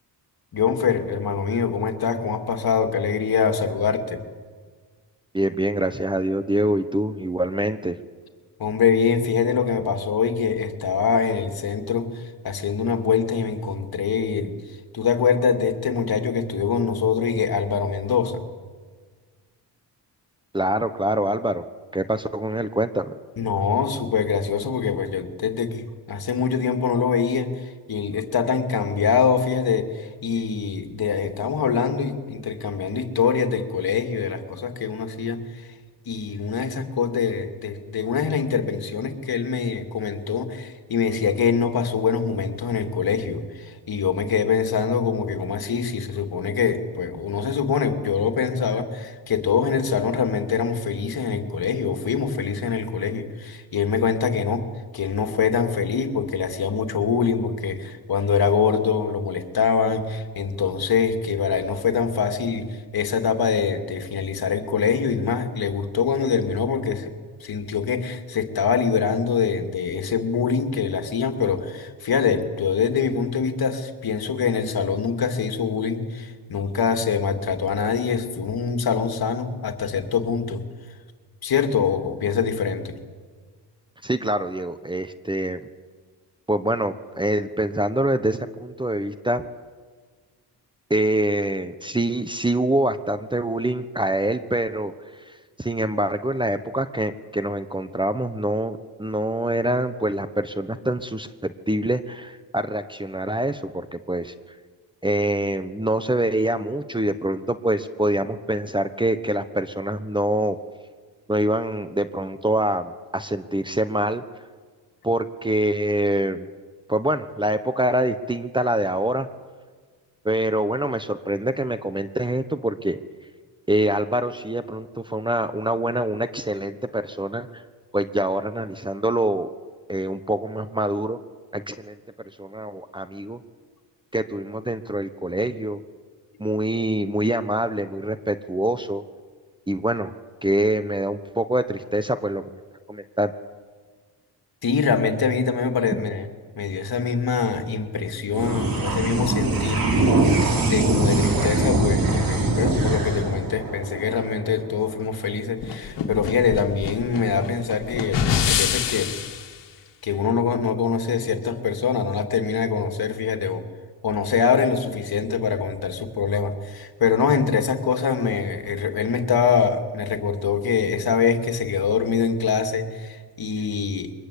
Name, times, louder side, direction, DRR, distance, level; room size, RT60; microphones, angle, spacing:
voice 1, 0.5-4.2 8.6-14.6 14.9-18.4 23.4-35.6 36.1-67.1 67.4-80.6 81.4-83.0 144.6-146.3 146.6-150.2 150.5-159.1 160.0-163.6 164.0-174.1, left 6 dB, 60° left, 6 dB, 2.4 m, -24 dB
voice 2, 5.3-8.0 20.5-21.6 21.9-23.1 84.0-85.6 86.5-89.4 90.9-94.9 95.6-104.3 105.0-110.6 111.3-114.2 115.0-116.5 116.9-119.3 120.2-123.0 123.7-127.6 127.9-129.5 129.9-131.2 131.5-131.9 132.4-133.4 134.1-135.8 136.4-139.0 139.7-140.1 140.4-142.6 142.9-143.3, right 1 dB, 10° right, 11 dB, 1.0 m, -25 dB
Simulated jet engine burner, 148.3-155.0, right 2 dB, 55° right, 4.5 m, -22 dB
sound 1, 155.6-159.5, left 8 dB, 85° left, 1.7 m, -25 dB
23.5 x 20.0 x 8.4 m, 1.5 s
cardioid pair, 85°, 41 cm